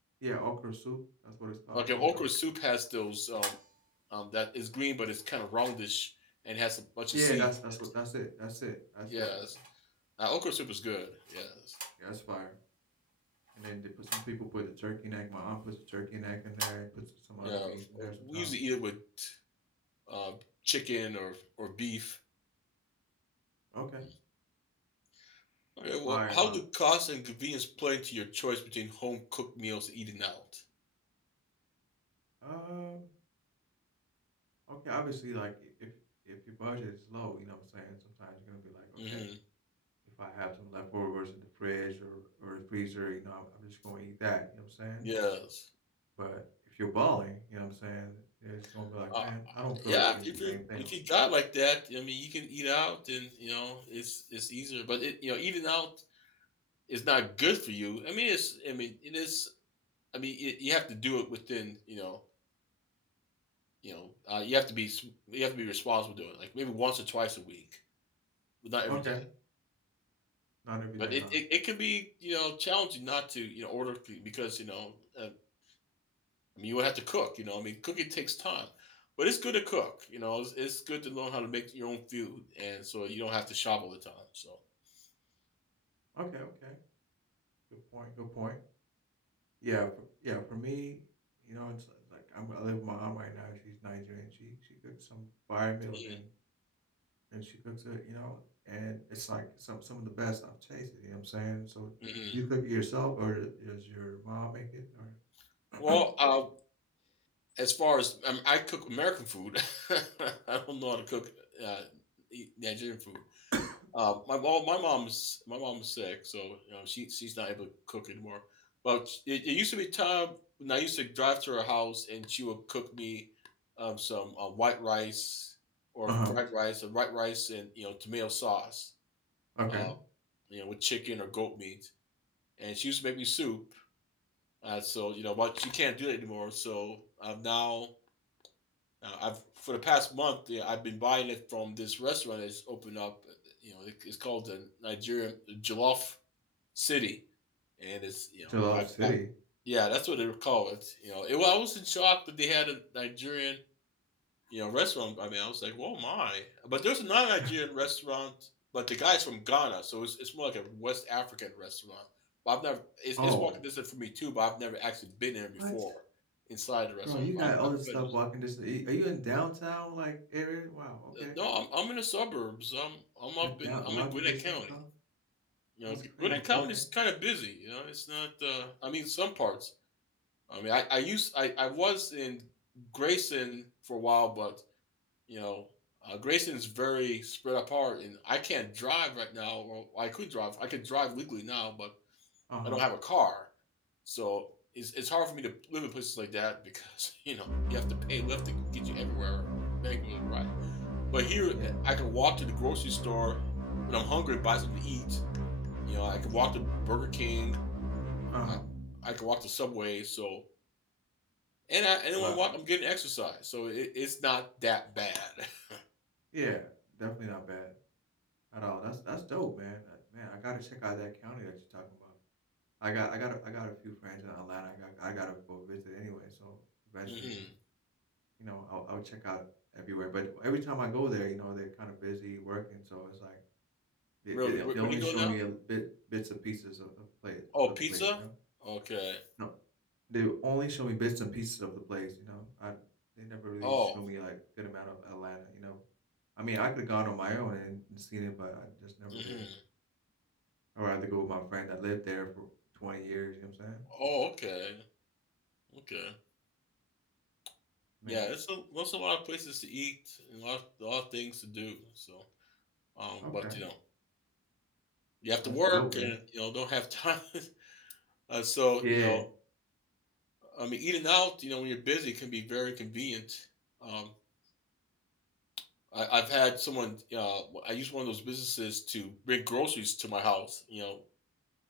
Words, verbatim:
Yeah, okra soup. That's what it's called. Okay, okra Okra. soup has those um, um that is green, but it's kind of roundish and has a bunch of Yeah, that's seeds in that's what it. that's it. That's it. That's that. Yes, uh, okra soup is good. Yes. Yeah, that's fire. And then they put some people put the turkey neck. My aunt puts the turkey neck in there and puts some other Yeah, meats in there we sometimes. usually eat it with uh, chicken or or beef. Okay. Okay, well, Fire. how do Well, cost and convenience play into your choice between home cooked meals and eating out? um, okay. Obviously, like if if your budget is low, you know what I'm saying. Sometimes you're gonna be like, okay, Hmm. if I have some leftovers in the fridge or or the freezer, you know, I'm, I'm just gonna eat that. You know what I'm saying. Yes. But if you're balling, you know what I'm saying, it's gonna be like, Uh, man, I don't feel like yeah, eating if the you same thing. if you got like that, I mean, you can eat out, and you know, it's it's easier. But it, you know, eating out is not good for you. I mean, it's I mean, it is. I mean, it, you have to do it within, you know, you know, uh, you have to be s- you have to be responsible doing it. Like maybe once or twice a week, but not every day. Okay, not every But day, it, huh? it, it can be, you know, challenging not to, you know, order f- because, you know, uh, I mean, you would have to cook, you know, I mean, cooking takes time, but it's good to cook, you know, it's, it's good to learn how to make your own food. And so you don't have to shop all the time. So, Okay, okay. Good point. Good point. Yeah, for, yeah. For me, you know, it's, it's like I'm, I live with my mom right now. She's Nigerian. She she cooks some fire meals mhm. and and she cooks it, you know, and it's like some some of the best I've tasted. You know what I'm saying? So, do Mhm. you cook it yourself, or does your mom make it? Or Well, uh, as far as um, I cook American food, I don't know how to cook uh, e- Nigerian food. Uh, my mom, my mom's my mom's sick, so you know she she's not able to cook anymore. But it, it used to be time when I used to drive to her house and she would cook me um, some uh, white rice or uh-huh. fried rice, or white rice and you know tomato sauce, uh, Okay. you know with chicken or goat meat, and she used to make me soup. Uh, so you know, but she can't do it anymore. So um, now uh, I've for the past month, yeah, I've been buying it from this restaurant that's opened up. uh, You know, it, it's called the Nigerian Jollof City, and it's you know, Jollof I, I City. yeah, that's what they call it. You know, it, well, I was in shock that they had a Nigerian you know restaurant. I mean, I was like, oh my! But there's a non-Nigerian restaurant, but the guy's from Ghana, so it's, it's more like a West African restaurant. But I've never. It's, it's walking Oh, distance for me too, but I've never actually been there what? before inside the Bro, restaurant. you I'm, got all I'm this trying to. stuff walking distance. Are you are you in downtown like area? Wow. Okay. No, I'm I'm in the suburbs. I'm I'm You're up in down I'm in walking Gwinnett distance, County. bro. You know, That's Gwinnett crazy. County is Okay. kind of busy. You know, it's not. Uh, I mean, some parts. I mean, I I used I I was in Grayson for a while, but you know, uh, Grayson is very spread apart, and I can't drive right now. Well, I could drive. I could drive legally now, but I don't Uh-huh. have a car, so it's it's hard for me to live in places like that because you know you have to pay Lyft to get you everywhere. Regularly, right? But here, eh, Yeah. I can walk to the grocery store when I'm hungry and buy something to eat. You know, I can walk to Burger King. I, Uh-huh. I can walk to Subway. So, and I and when I Wow. walk, I'm getting exercise. So it, it's not that bad. Yeah, definitely not bad at all. That's that's dope, man. Uh, Man, I gotta check out that county that you're talking about. I got I got a, I got a few friends in Atlanta. I got I gotta go visit anyway. So eventually, Hmm. you know, I'll I'll check out everywhere. But every time I go there, you know, they're kind of busy working. So it's like they, Really? they, Where, they where do only you go show now? me a bit bits and pieces of, of plate Oh, of the place. You pizza. know, Okay. no, they only show me bits and pieces of the place. You know, I they never really Oh, show me like good amount of Atlanta. You know, I mean, I could have gone on my own and, and seen it, but I just never did. hmm. I'd rather go with my friend that lived there for twenty years. You know what I'm saying? Oh, okay. Okay. Yeah, Man, it's a, there's a lot of places to eat and a lot, a lot of things to do. So, um, but you okay, know, you have to that's dope, work man. and you know don't have time. uh, so you Yeah, know, I mean, eating out, you know, when you're busy, can be very convenient. Um, I, I've had someone. Uh, I use one of those businesses to bring groceries to my house. You know,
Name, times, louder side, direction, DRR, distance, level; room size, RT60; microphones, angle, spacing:
voice 1, 0.2-2.0 7.1-9.4 12.0-12.6 13.6-17.0 17.3-18.5 23.7-24.1 26.1-26.5 32.4-33.1 34.7-35.7 36.3-39.3 40.2-45.1 46.2-46.4 46.8-50.9 68.9-69.2 70.6-71.3 86.1-86.8 87.9-88.6 89.6-89.9 90.2-91.0 91.4-91.8 92.1-94.5 94.8-96.3 97.3-98.4 98.7-101.9 102.3-105.1 105.7-106.0 113.5-113.8 126.1-126.4 129.6-129.9 148.5-149.3 157.4-157.5 163.2-163.5 165.6-165.7 167.0-171.4 173.4-174.9 175.8-176.8 192.5-192.8 201.5-201.8 208.3-208.7 212.2-212.4 216.3-216.7 217.0-217.7 218.5-222.1 222.8-226.6 226.9-227.5 228.4-229.4 229.7-233.4 234.2-237.4 237.9-238.3 239.4-239.5 240.1-242.7 243.2-245.8 246.4-249.5 250.8-252.5 252.8-253.8 258.0-258.2 263.2-263.6 265.4-266.1 268.8-269.2, right 3 dB, 70° right, 4 dB, 0.7 m, -37 dB
voice 2, 1.7-3.6 4.1-6.1 6.4-7.4 9.1-9.6 10.2-11.8 17.4-19.4 20.1-20.4 20.6-22.2 25.3-25.4 25.8-30.6 39.0-39.4 45.0-45.7 48.6-48.8 49.1-55.9 56.9-59.5 60.1-62.2 63.8-67.6 68.6-69.1 71.0-75.3 76.6-84.6 95.9-96.1 102.0-102.4 105.8-106.5 107.6-111.9 112.3-113.2 113.9-118.4 118.8-120.3 120.6-123.2 123.8-125.5 125.9-128.9 129.7-129.9 130.5-131.8 132.6-133.8 134.6-137.9 139.0-143.3 143.6-146.1 146.8-147.2 147.8-149.1 149.7-153.6 154.5-158.3 158.7-162.1 162.5-163.5 163.9-166.0 166.5-167.5 167.9-168.0 171.1-174.7 175.8-179.7 180.5-182.4 182.8-184.5 185.3-185.6 186.0-191.9 192.6-193.5 194.1-194.4 194.8-197.8 198.1-200.8 201.1-203.4 203.9-205.2 205.9-207.6 208.4-208.6 209.0-210.4 211.7-215.8 227.1-227.5 234.3-235.3 237.5-238.2 238.6-239.2 243.6-244.0 249.1-249.6 253.9-254.8 255.7-256.1 258.1-262.2 263.0-263.7 265.2-267.9 268.3-269.2 270.5-273.5 273.8-274.1 275.9-281.0, left 5 dB, 25° left, 6 dB, 0.3 m, -34 dB
sound 1, 2.9-4.3 5.2-6.0 7.1-8.1 8.6-10.0 10.5-12.1 12.4-12.5 12.9-14.8 15.1-16.7, right 2 dB, 40° right, 0.9 m, -45 dB
sound 2, 197.5-209.4, equal, 90° right, 1.4 m, -35 dB
3.1 x 2.4 x 3.2 m, 0.35 s
head